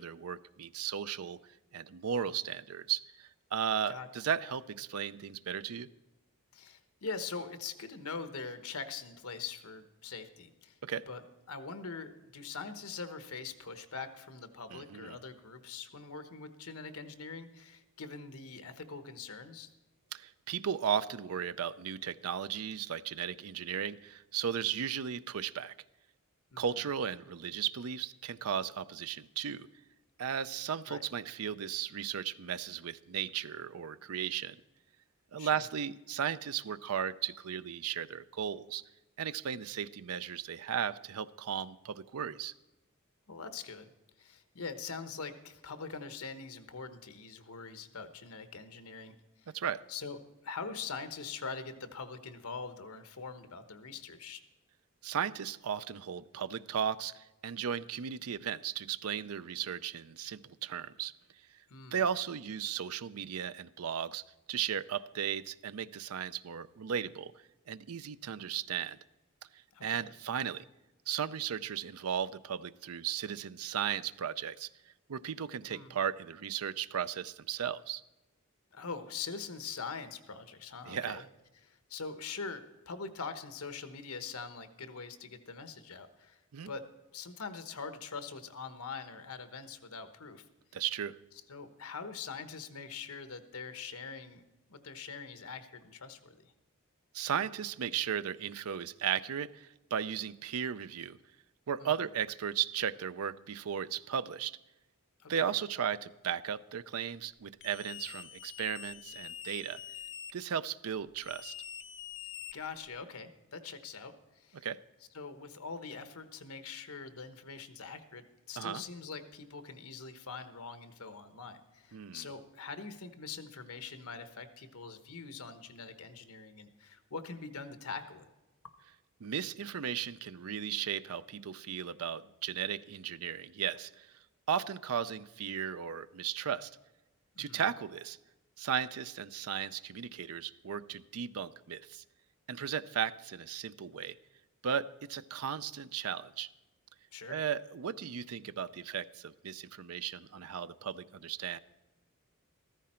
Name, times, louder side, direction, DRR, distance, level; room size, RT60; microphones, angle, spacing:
voice 1, 0.0-1.4 1.7-5.9 10.8-11.1 14.7-15.2 20.1-25.7 26.6-29.7 30.2-34.6 35.3-38.8 39.2-42.5 49.5-49.8 55.0-61.1 61.9-64.2 64.5-67.3 67.7-69.0 69.8-70.6 71.1-74.7 75.1-78.0 80.9-81.2 86.5-86.7 90.7-91.2 97.1-101.2 101.7-104.6 105.3-109.8 110.3-111.6 114.5-114.8 118.6-118.8 121.9-122.3 129.2-134.1 134.5-136.7 137.4-138.2 138.6-142.0 142.5-144.2 144.6-146.5 147.3-151.6, right 8 dB, 85° right, 16 dB, 0.5 m, -35 dB
voice 2, 6.5-10.8 11.1-19.7 26.5-26.8 30.9-31.0 35.4-35.6 43.3-43.9 44.2-49.1 49.4-49.5 49.9-50.2 50.4-54.4 61.7-62.0 69.7-70.1 75.7-76.0 78.7-81.3 81.6-86.4 86.7-86.8 87.1-90.5 91.5-94.4 94.7-96.5 101.8-101.9 105.2-105.5 112.5-114.7 115.1-128.3 137.3-137.6 147.1-147.4, left 5 dB, 85° left, 10 dB, 1.1 m, -43 dB
sound 1, 107.6-110.3 111.2-113.0, left 10 dB, 60° left, 0.6 m, -45 dB
14.0 x 14.0 x 4.4 m, 1.0 s
head